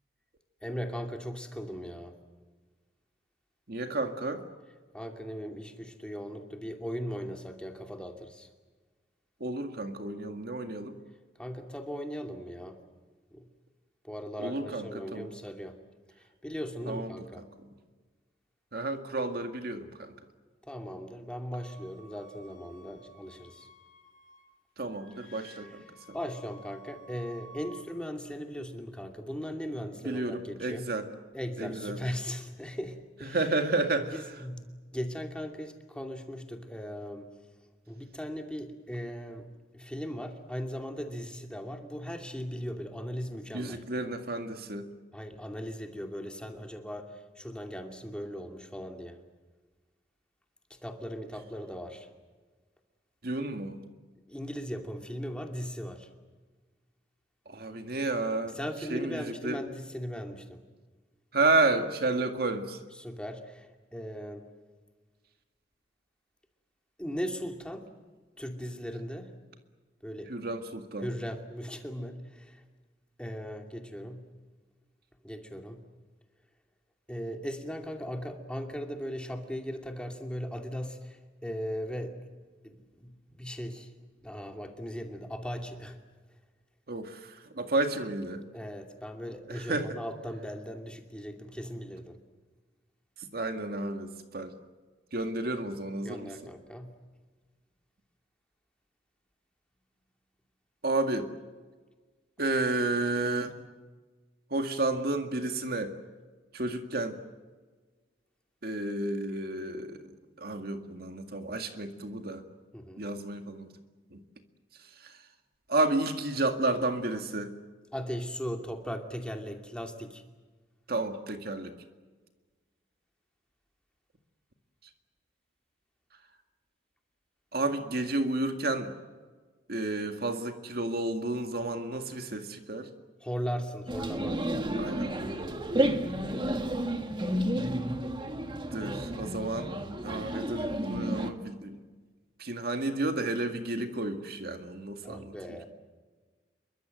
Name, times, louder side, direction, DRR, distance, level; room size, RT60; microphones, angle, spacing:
voice 1, 0.6-2.1 4.9-8.5 11.4-12.8 13.3-13.5 14.0-15.8 16.4-17.4 20.7-23.7 25.3-25.6 26.1-30.9 31.3-33.4 34.1-37.3 37.9-39.5 39.7-43.8 45.1-49.2 50.7-52.1 54.3-56.1 58.6-60.6 63.0-64.5 67.0-67.9 68.4-69.3 70.0-70.3 71.0-72.6 73.2-74.2 75.2-75.8 77.1-82.2 82.6-83.9 84.2-86.0 88.5-92.2 96.0-96.9 112.7-113.0 117.9-120.2 133.2-134.4 145.0-145.7, equal, 5° left, 3 dB, 2.6 m, -38 dB
voice 2, 3.7-4.4 9.4-11.0 14.4-15.3 16.9-17.1 18.7-20.1 24.8-25.8 30.0-31.1 31.6-32.0 33.3-34.2 43.5-44.9 53.2-53.8 57.5-58.6 58.9-59.6 61.3-62.8 70.3-71.1 86.9-88.4 89.5-89.9 93.2-94.5 95.1-96.5 100.8-101.3 102.4-103.5 104.5-105.9 106.5-107.2 108.6-110.1 110.4-112.4 113.0-113.7 114.1-114.2 115.0-115.2 115.7-117.5 120.9-121.7 127.5-128.9 129.7-132.9 134.7-136.1 138.7-139.7 140.0-141.8 142.4-145.7, right 2 dB, 60° right, 6 dB, 2.0 m, -31 dB
Wind instrument woodwind instrument, 21.6-24.5 24.8-27.8, right 1 dB, 45° left, 5.3 m, -54 dB
sound 1, 133.9-141.3, right 1 dB, 25° right, 1.7 m, -31 dB
27.0 x 23.0 x 7.8 m, 1.4 s
head